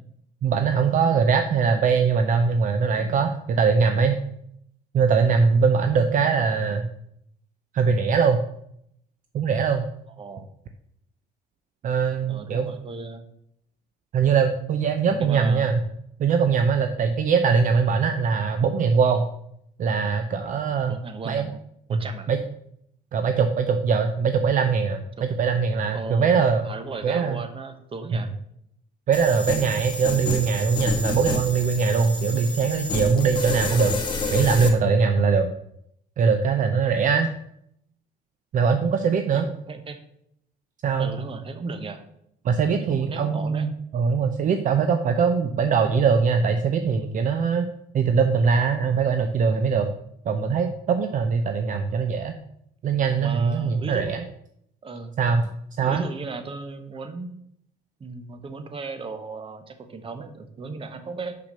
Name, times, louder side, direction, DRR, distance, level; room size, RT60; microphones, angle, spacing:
voice 1, 0.4-4.2 4.9-6.9 7.7-8.4 9.3-9.9 11.8-12.7 14.1-15.8 16.2-19.3 19.8-21.0 21.2-21.5 21.9-22.0 22.3-22.4 23.1-26.7 27.0-27.4 29.1-33.9 34.3-35.5 36.2-37.3 38.5-39.5 40.8-41.1 42.4-47.7 47.9-49.9 50.3-52.3 52.8-54.2 55.2-55.4 55.8-56.0, right 5 dB, 50° right, 7 dB, 0.7 m, -21 dB
voice 2, 12.3-13.2 15.1-15.7 20.9-21.6 21.9-22.3 25.2-25.3 25.9-28.3 39.3-40.0 41.0-42.0 42.9-43.7 53.2-54.2 54.8-55.1 55.8-57.3 58.0-61.4, right 4 dB, 30° right, 8 dB, 1.2 m, -36 dB
sound 1, 29.1-34.7, left 3 dB, 30° left, 1.8 m, -29 dB
6.0 x 5.9 x 6.7 m, 0.74 s
cardioid pair, 110°, 17 cm